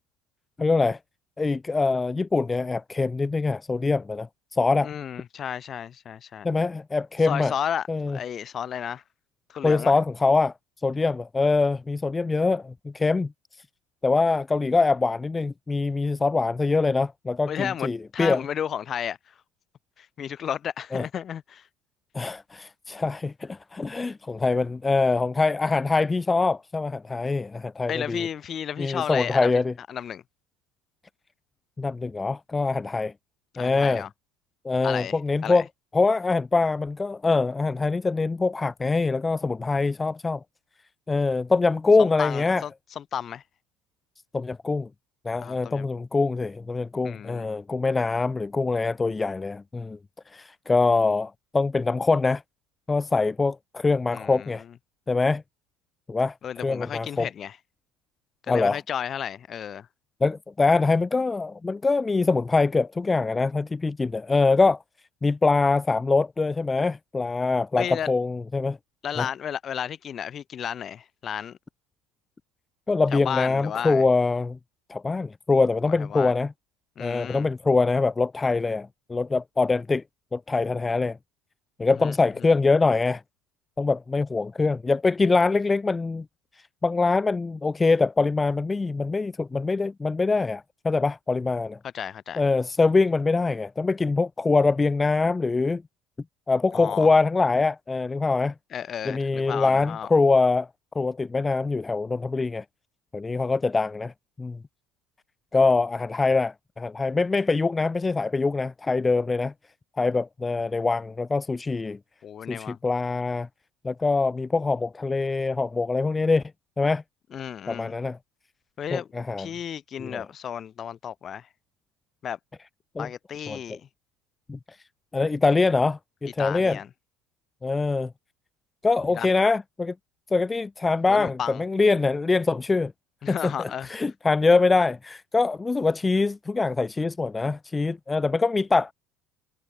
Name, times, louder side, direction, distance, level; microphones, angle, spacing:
voice 1, 0.6-1.0 1.4-4.9 6.4-7.5 7.9-8.2 9.6-10.5 10.8-13.6 14.0-18.4 20.9-21.1 22.1-28.3 28.8-29.7 31.8-33.1 33.6-34.0 34.6-35.7 35.9-40.4 41.1-42.6 44.3-44.9 45.2-50.0 50.3-52.4 52.9-54.6 55.1-55.4 56.1-56.3 56.6-57.3 58.5-58.8 60.2-64.8 65.2-68.8 69.2-69.3 72.9-74.6 74.9-76.5 77.0-80.0 80.3-81.2 81.8-83.2 83.8-86.3 86.5-91.8 92.4-95.8 96.5-98.5 99.1-100.7 101.0-102.6 103.1-104.1 104.4-104.6 105.5-109.5 110.0-112.0 112.5-113.5 113.8-116.4 116.8-117.0 117.7-118.2 118.9-119.5 120.0-120.3 123.0-123.1 123.5-123.6 124.5-124.8 125.1-126.8 127.6-128.1 128.8-129.9 130.3-132.9 133.3-138.9, left 3 dB, 15° left, 0.3 m, -24 dB
voice 2, 4.8-6.5 7.2-9.0 9.5-9.9 17.5-19.3 20.0-21.7 27.9-29.6 29.9-30.2 33.5-34.1 34.8-35.6 42.0-43.4 45.4-45.9 47.0-47.5 54.1-54.5 56.4-57.6 58.5-59.9 67.8-68.1 69.0-71.6 73.1-74.0 75.8-76.3 77.0-77.5 81.9-82.1 91.9-92.4 96.7-97.1 98.7-100.1 112.2-112.8 117.3-117.9 118.8-119.1 119.4-121.5 122.2-122.4 123.0-123.8 126.4-126.9 129.1-129.3 131.1-131.6 133.2-134.1, left 9 dB, 35° left, 1.2 m, -33 dB
cardioid pair, 130°, 0 cm